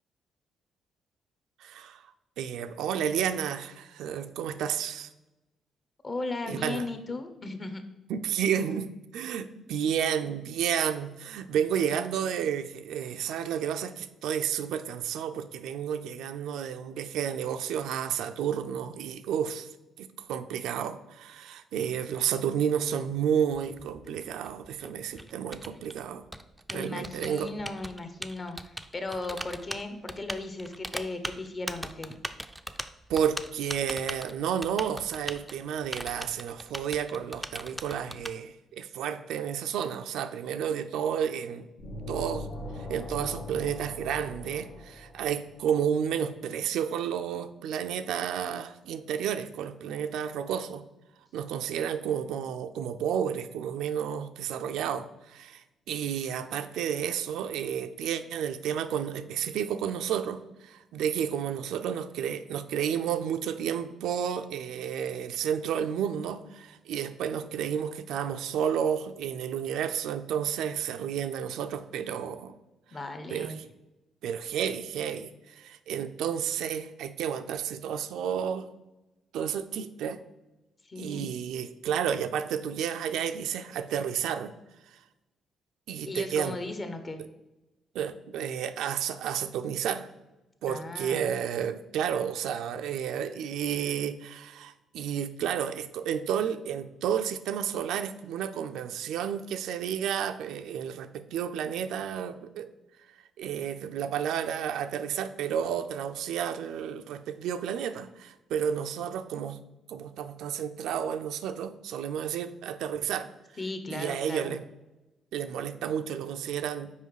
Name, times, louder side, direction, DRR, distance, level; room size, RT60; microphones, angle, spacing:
voice 1, 1.6-2.0 2.4-5.1 6.5-6.9 8.1-19.7 20.0-26.2 26.7-27.5 33.1-41.7 42.1-42.5 42.9-50.8 51.3-72.6 73.3-73.7 74.2-78.7 79.3-80.2 81.0-84.5 84.9-85.0 85.9-86.6 87.9-90.1 90.6-102.7 103.4-109.6 109.9-113.3 113.9-114.6 115.3-116.9, right 8 dB, 85° right, 9 dB, 0.4 m, -31 dB
voice 2, 6.0-7.8 26.7-32.2 72.9-73.6 80.8-81.3 86.0-87.2 90.7-91.3 113.6-114.6, left 2 dB, 35° left, 8 dB, 0.9 m, -36 dB
Typing, 23.5-38.3, right 1 dB, 5° right, 0.4 m, -39 dB
sound 1, 41.8-45.6, left 1 dB, 80° left, 1.5 m, -40 dB
5.6 x 4.8 x 4.8 m, 1.0 s
cardioid pair, 90°, 0 cm